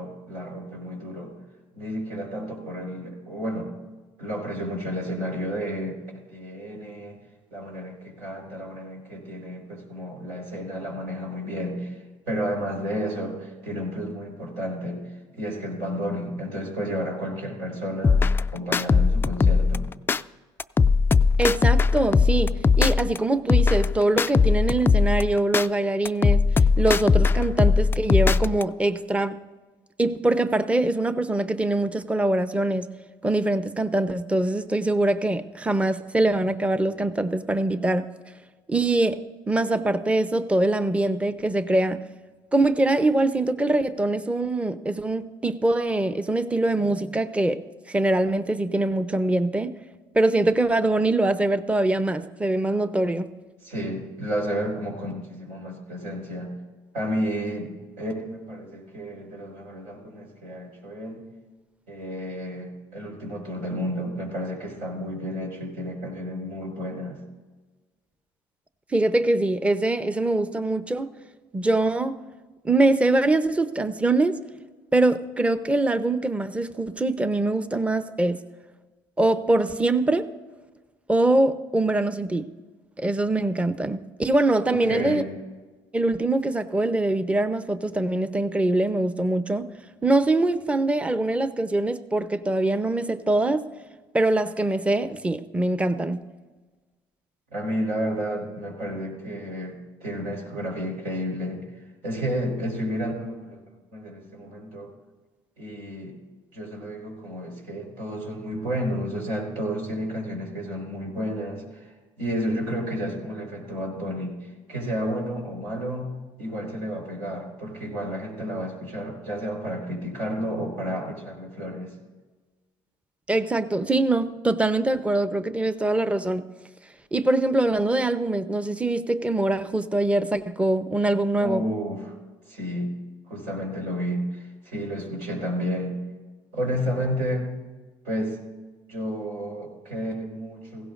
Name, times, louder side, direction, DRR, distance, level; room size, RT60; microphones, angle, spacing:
voice 1, 0.0-1.3 1.7-3.7 4.2-7.2 7.5-12.0 12.3-18.2 18.5-19.9 53.6-56.6 56.9-61.3 61.9-67.2 84.7-85.3 97.5-101.6 102.0-103.6 103.9-104.9 105.6-106.1 106.5-116.1 116.4-121.9 131.4-132.1 132.5-133.0 133.3-136.0 136.5-137.5 138.0-138.4 138.9-140.9, equal, 85° right, -1 dB, 4.1 m, -31 dB
sound 1, 18.0-20.2 20.6-23.2 23.5-25.7 26.1-28.6, left 5 dB, 20° left, 0.3 m, -20 dB
voice 2, 21.4-26.4 26.8-29.4 30.0-32.9 33.2-38.1 38.7-39.2 39.5-42.0 42.5-47.6 47.9-49.8 50.1-53.3 68.9-71.1 71.5-72.2 72.6-74.4 74.9-78.4 79.2-80.3 81.1-82.5 83.0-85.2 85.9-89.7 90.0-93.6 94.1-96.2 123.3-126.4 127.1-131.6, right 2 dB, 10° right, 11 dB, 0.7 m, -23 dB
17.0 x 16.0 x 2.5 m, 1.3 s
supercardioid pair, 85°, 11 cm